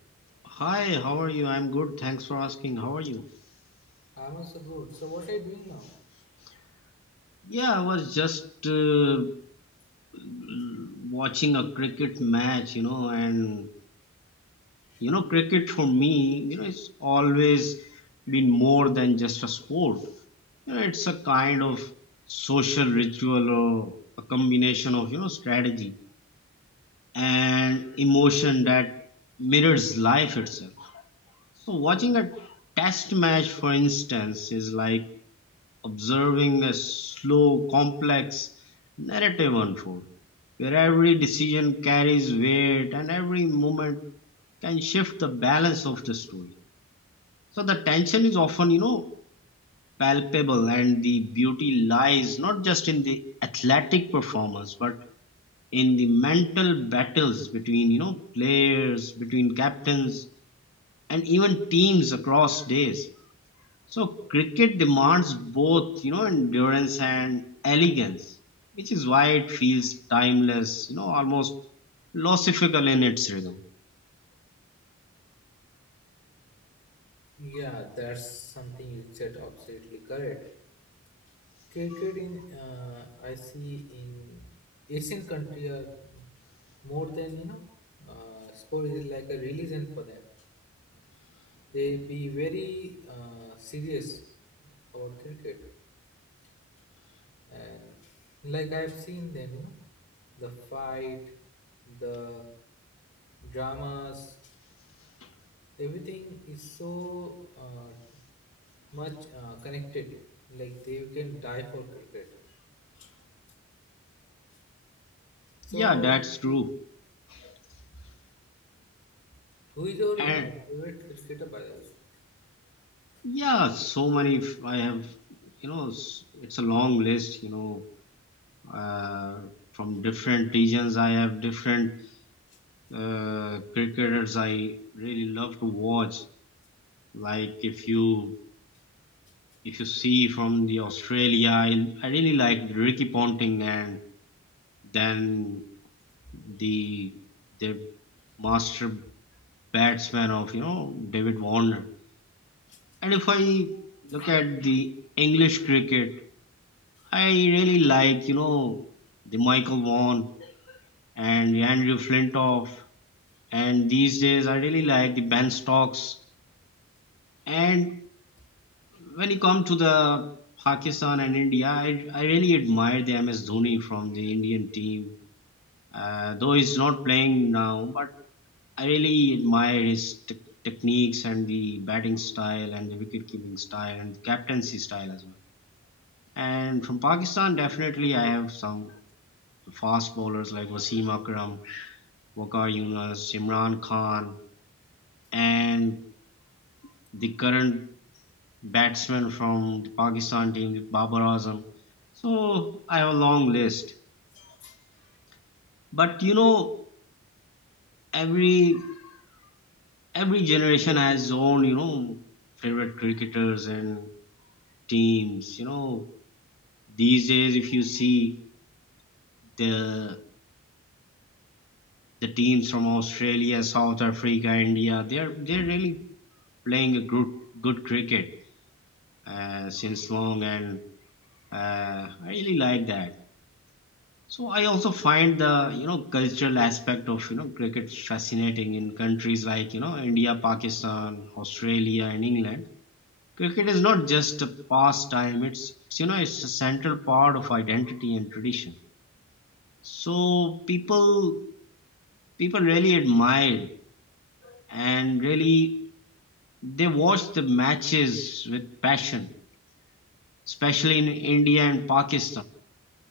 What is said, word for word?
Hi, how are you? I'm good. Thanks for asking. How are you? I'm also good. So what are you doing now? Yeah, I was just uh, watching a cricket match, you know, and you know, cricket for me, you know, it's always been more than just a sport. You know, it's a kind of social ritual or a combination of, you know, strategy and emotion that mirrors life itself. So watching a test match, for instance, is like observing a slow, complex narrative unfold, where every decision carries weight and every moment can shift the balance of the story. So the tension is often, you know, palpable, and the beauty lies not just in the athletic performance, but in the mental battles between, you know, players, between captains, and even teams across days. So cricket demands both, you know, endurance and elegance, which is why it feels timeless, you know, almost philosophical in its rhythm. Yeah, that's something you said absolutely correct. Cricket in uh, I see in Asian country are more than you know. Uh, sport is like a religion for them. They be very uh, serious about cricket, and like I've seen them, you know, the fight, the dramas, everything is so uh, much uh, connected, like they can die for cricket. Yeah, So that's true. who is your uh, And favorite cricketer, by the way? yeah, so many f- I have, you know, s- it's a long list, you know, uh, from different regions. I have different uh, cricketers I really love to watch. Like if you if you see from the Australia, I, I really like Ricky Ponting, and then the the master batsman of, you know, David Warner. And if I look at the English cricket, I really like, you know, the Michael Vaughan and the Andrew Flintoff, and these days I really like the Ben Stokes. And when you come to the Pakistan and India, I, I really admire the M S Dhoni from the Indian team. Uh, though he's not playing now, but I really admire his te- techniques and the batting style and the wicket keeping style and the captaincy style as well. And from Pakistan, definitely I have some fast bowlers like Wasim Akram, Waqar Yunus, Imran Khan, and the current batsman from the Pakistan team, Babar Azam. So I have a long list. But you know, every every generation has its own, you know, favorite cricketers and teams. You know, these days if you see the the teams from Australia, South Africa, India, they're they're really playing a good good cricket uh, since long, and uh, I really like that. So I also find the, you know, cultural aspect of, you know, cricket fascinating in countries like, you know, India, Pakistan, Australia, and England. Cricket is not just a pastime; it's, it's you know, it's a central part of identity and tradition. So people people really admire and really they watch the matches with passion, especially in India and Pakistan.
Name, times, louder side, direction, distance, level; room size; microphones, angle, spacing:
voice 1, 0.5-3.3 7.4-9.3 10.1-13.7 15.0-17.8 18.3-20.1 20.7-21.9 22.3-25.9 27.1-29.0 29.4-30.9 31.7-32.5 32.8-35.1 35.8-38.5 39.0-40.1 40.6-44.0 44.6-46.5 47.5-49.1 50.0-55.0 55.7-60.2 61.1-63.1 63.9-68.3 68.7-71.5 72.1-73.6 115.7-116.7 117.4-117.5 120.2-120.4 123.2-125.1 125.6-127.8 128.7-129.5 129.8-132.0 132.9-136.2 137.1-138.3 139.6-144.0 144.9-145.6 146.3-147.1 147.6-147.8 148.4-149.0 149.7-151.9 153.0-153.8 154.0-156.2 157.1-158.9 159.3-160.5 161.2-162.8 163.5-166.2 167.5-168.0 169.0-170.3 170.6-175.1 175.9-178.1 178.8-180.4 180.6-185.3 186.4-188.9 189.7-191.9 192.4-194.4 195.3-196.0 197.1-197.9 198.6-201.6 202.2-203.9 205.9-206.8 208.1-208.9 210.1-212.2 212.6-214.1 214.9-216.1 217.0-218.4 219.6-220.2 222.2-226.0 226.7-228.3 229.3-230.8 231.5-233.1 234.3-242.6 243.4-248.7 249.8-251.4 252.4-253.7 254.7-255.8 256.6-259.3 260.5-262.4, left 3 dB, 85° left, 1.4 m, -24 dB
voice 2, 4.2-5.9 77.4-80.4 81.7-84.5 84.9-86.2 86.8-87.6 88.0-90.2 91.7-94.2 94.9-95.6 97.5-97.9 98.4-99.7 100.4-101.2 101.9-102.5 103.4-104.4 105.8-108.0 108.9-110.2 110.5-112.3 113.0-113.1 115.7-116.2 119.8-121.9 152.7-152.8 204.3-205.1, left 1 dB, 55° left, 4.5 m, -36 dB
29.5 x 18.0 x 8.6 m
head